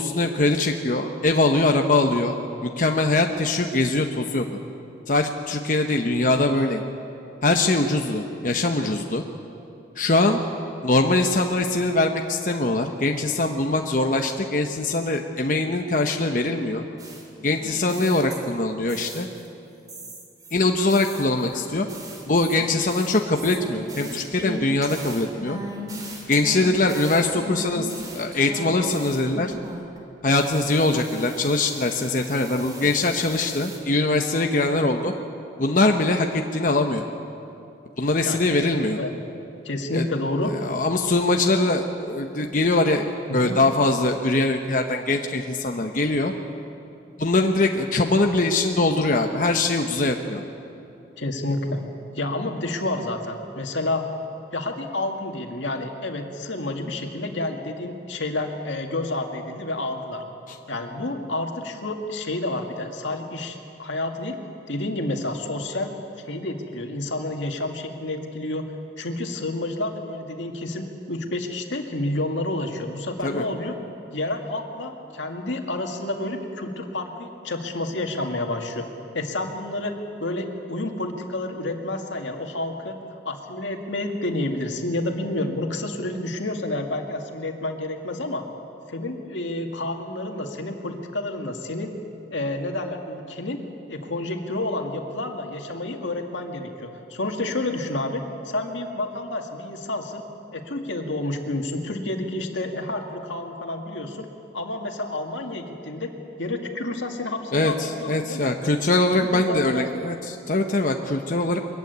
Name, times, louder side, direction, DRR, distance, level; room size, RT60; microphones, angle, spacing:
voice 1, 0.0-2.4 2.6-4.4 5.1-6.8 7.4-9.2 10.0-10.4 10.8-16.8 17.4-19.3 20.5-21.9 22.3-25.6 26.3-29.5 30.2-35.1 35.6-37.0 38.0-39.0 39.9-40.1 40.5-46.3 47.2-50.4 60.5-60.6 73.2-73.4 107.5-111.6, left 2 dB, 45° left, 3 dB, 0.9 m, -22 dB
sound 1, 17.0-18.6 18.9-19.5 19.9-30.0 30.3-33.8, equal, 20° right, 2.7 m, -38 dB
voice 2, 38.7-39.2 39.6-40.5 43.3-43.6 51.2-51.8 52.2-54.1 54.5-60.2 60.7-64.4 64.7-65.9 66.2-68.7 69.0-73.8 74.1-78.9 79.1-79.9 80.2-83.0 83.2-88.4 88.9-91.9 92.3-93.6 93.9-100.2 100.5-104.3 104.5-106.1 106.4-108.5 109.2-109.8, left 2 dB, 85° left, 3 dB, 2.1 m, -29 dB
22.5 x 15.0 x 9.4 m, 2.7 s
head